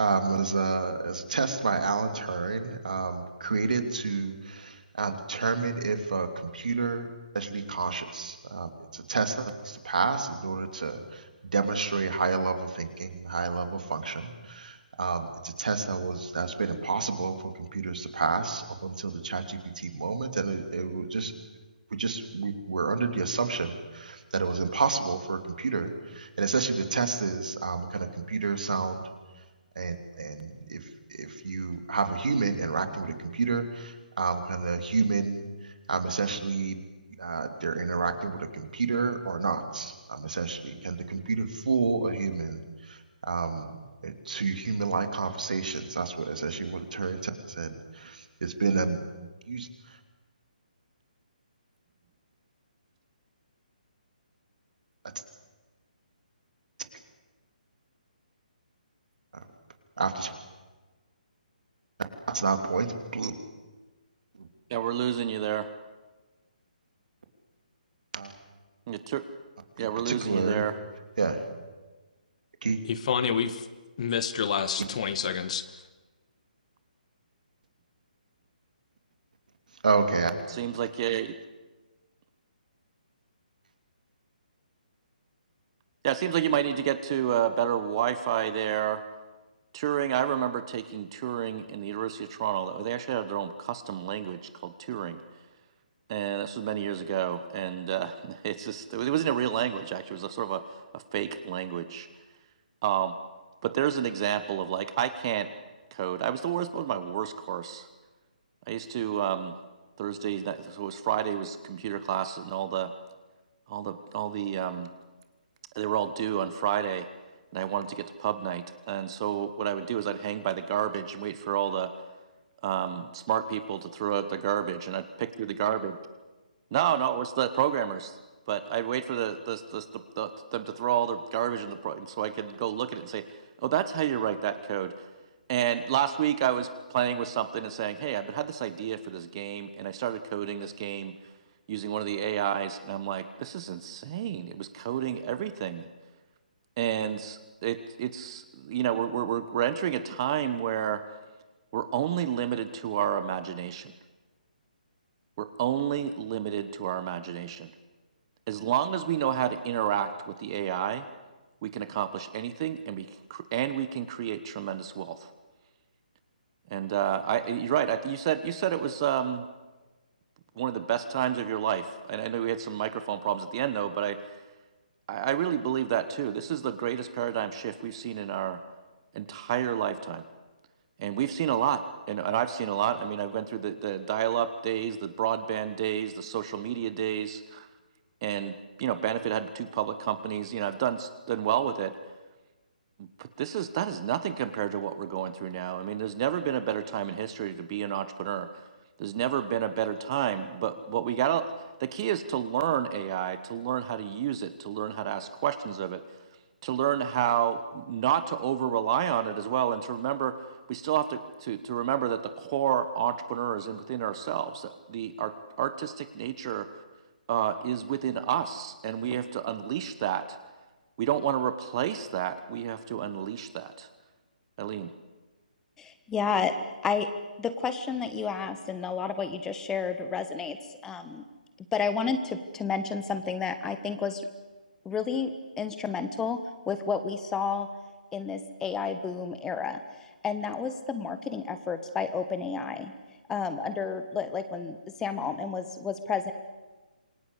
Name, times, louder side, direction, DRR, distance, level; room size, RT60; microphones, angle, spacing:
voice 1, 0.0-7.1 7.3-21.3 21.9-29.0 29.7-36.8 37.2-43.8 44.0-49.0 49.5-50.0 55.0-55.2 59.3-59.5 60.0-60.3 62.3-63.3 64.4-64.5 68.1-68.3 69.8-70.7 71.2-71.5 72.6-72.8 79.8-80.3, right 4 dB, 65° right, 7 dB, 3.1 m, -29 dB
voice 2, 64.7-65.7 68.9-69.2 69.8-70.7 80.5-81.3 86.0-89.0 89.7-95.2 96.1-100.6 100.9-102.1 102.8-103.2 103.6-105.5 105.9-107.9 108.7-109.6 110.0-112.9 113.7-114.9 115.7-117.1 117.5-121.9 122.6-125.9 126.7-128.2 128.5-133.2 133.6-134.9 135.5-141.1 141.7-145.9 146.8-151.0 151.7-153.9 155.4-157.7 158.5-161.0 161.6-165.3 166.7-169.4 170.6-174.2 175.1-178.6 179.1-180.2 181.0-181.8 182.1-187.7 188.2-191.9 193.0-198.5 199.0-206.0 206.6-210.4 210.7-216.7 217.3-220.4 221.0-223.9 224.6-224.9, right 10 dB, 35° right, 12 dB, 1.2 m, -30 dB
voice 3, 72.9-73.7 74.0-75.6, left 7 dB, 50° left, 12 dB, 1.7 m, -28 dB
voice 4, 225.8-226.5 226.8-227.1 227.4-230.6 230.8-231.2 231.7-234.3 234.8-235.3 235.6-236.4 236.7-237.7 238.1-242.9 243.3-246.3, left 6 dB, 10° left, 9 dB, 1.5 m, -31 dB
27.0 x 21.5 x 8.3 m, 1.2 s
figure-of-eight pair, 140°, 5 cm